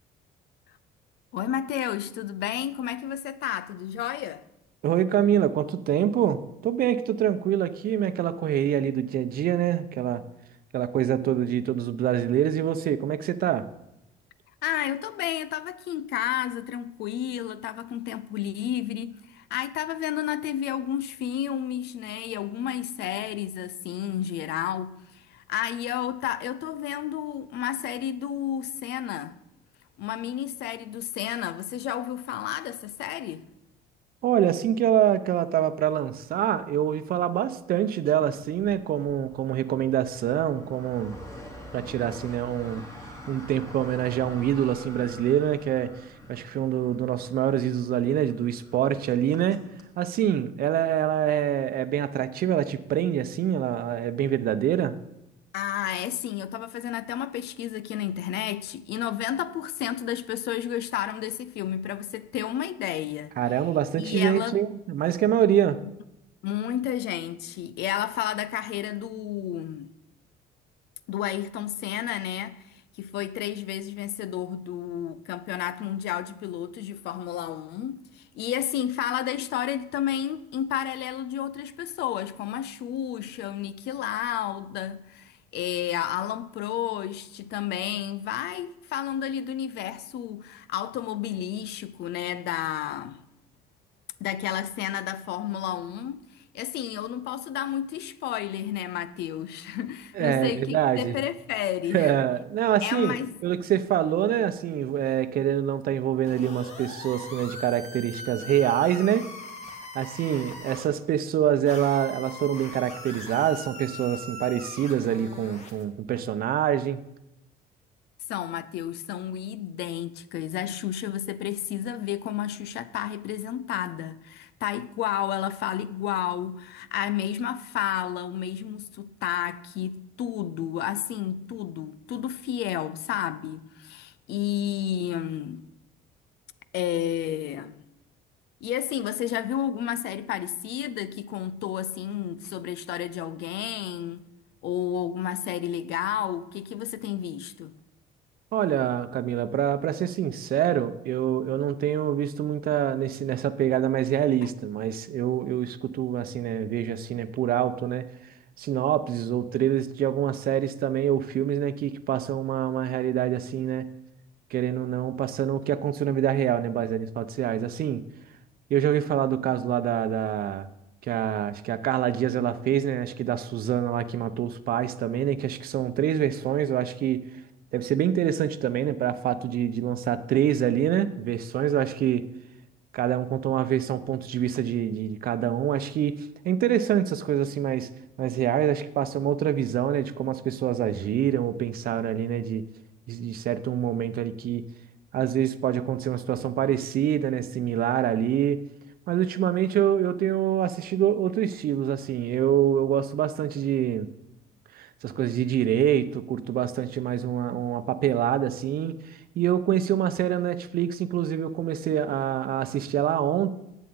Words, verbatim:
Oi, Matheus, tudo bem? Como é que você tá? Tudo jóia? Oi Camila, quanto tempo? Tô bem aqui, tô tranquilo aqui, né? Aquela correria ali do dia a dia, né? Aquela, aquela coisa toda de todos os brasileiros. E você, como é que você tá? Ah, eu tô bem, eu tava aqui em casa, tranquila, tava com tempo livre. Aí tava vendo na T V alguns filmes, né, e algumas séries, assim, em geral. Aí eu, tá, eu tô vendo uma série do Senna, uma minissérie do Senna. Você já ouviu falar dessa série? Olha, assim que ela, que ela tava para lançar, eu ouvi falar bastante dela, assim, né? Como, como recomendação, como para tirar, assim, né? Um, um tempo para homenagear um ídolo, assim, brasileiro, né? Que é, acho que foi um do- dos nossos maiores ídolos ali, né? Do esporte ali, né? Assim, ela, ela é, é bem atrativa, ela te prende, assim, ela é bem verdadeira. Ah, é sim. Eu tava fazendo até uma pesquisa aqui na internet e noventa por cento das pessoas gostaram desse filme, pra você ter uma ideia. Caramba, bastante E gente, ela, hein? Mais que a maioria. muita gente. E ela fala da carreira do, do Ayrton Senna, né? Que foi três vezes vencedor do Campeonato Mundial de Pilotos de Fórmula Um. E assim, fala da história de- também em paralelo de outras pessoas, como a Xuxa, o Niki Lauda, é, a Alan Prost também. Vai falando ali do universo automobilístico, né? Da daquela cena da Fórmula Um. E assim, eu não posso dar muito spoiler, né, Matheus? Não É sei o que que você verdade. prefere. É, não, É uma. assim, pelo que você falou, né, assim, é, querendo não estar envolvendo ali umas pessoas assim, né, de características reais, né? Assim, essas pessoas, ela, elas foram bem caracterizadas, são pessoas, assim, parecidas ali com, com, com o personagem. São, Matheus, são idênticas. A Xuxa, você precisa ver como a Xuxa tá representada. Tá igual, ela fala igual, a mesma fala, o mesmo sotaque, tudo, assim, tudo, tudo fiel, sabe? E é, E assim, você já viu alguma série parecida que contou assim sobre a história de alguém ou alguma série legal? O que que você tem visto? Olha, Camila, para para ser sincero, eu, eu não tenho visto muita nesse, nessa pegada mais realista, mas eu, eu escuto assim, né, vejo assim, né, por alto, né, sinopses ou trailers de algumas séries também ou filmes, né, que, que passam uma, uma realidade assim, né, querendo ou não, passando o que aconteceu na vida real, né, baseado em fatos reais. Assim, eu já ouvi falar do caso lá da, da que a, acho que a Carla Dias ela fez, né? Acho que da Suzana lá que matou os pais também, né? Que acho que são três versões. Eu acho que deve ser bem interessante também, né? Para fato de, de lançar três ali, né? Versões. Eu acho que cada um contou uma versão, ponto de vista de, de, de cada um. Acho que é interessante essas coisas assim mais, mais reais. Acho que passa uma outra visão, né? De como as pessoas agiram ou pensaram ali, né? De, de, de certo momento ali que às vezes pode acontecer uma situação parecida, né? Similar ali. Mas ultimamente eu, eu tenho assistido outros estilos, assim. Eu, eu gosto bastante de essas coisas de direito, curto bastante mais uma, uma papelada, assim. E eu conheci uma série na Netflix, inclusive eu comecei a, a assistir ela ontem.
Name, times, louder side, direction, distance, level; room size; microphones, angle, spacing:
voice 1, 1.3-4.4 14.6-29.4 30.0-33.4 55.5-63.3 64.0-64.6 65.8-65.9 66.4-69.9 71.1-72.6 73.0-93.2 94.2-102.1 102.8-103.4 118.3-135.6 136.7-137.8 138.6-144.3 144.6-147.7, left 11 dB, 75° left, 0.6 m, -31 dB
voice 2, 4.8-10.2 10.7-13.7 34.2-41.2 41.7-46.0 46.3-49.6 50.0-54.9 63.4-65.8 100.2-101.2 101.9-103.2 103.4-109.3 109.9-117.0 148.5-158.1 158.6-163.9 164.5-168.0 168.7-170.7 171.1-177.2 177.7-182.2 182.9-187.9 188.2-192.6 193.1-194.6 195.1-198.6 199.1-204.1 204.7-209.0 209.4-213.5, right 10 dB, 60° right, 0.7 m, -25 dB
sound 1, 38.4-49.9, left 1 dB, 15° left, 2.4 m, -46 dB
sound 2, 106.2-110.9 111.7-115.8, left 2 dB, 40° left, 2.1 m, -41 dB
8.2 x 7.5 x 8.7 m
cardioid pair, 110°, 17 cm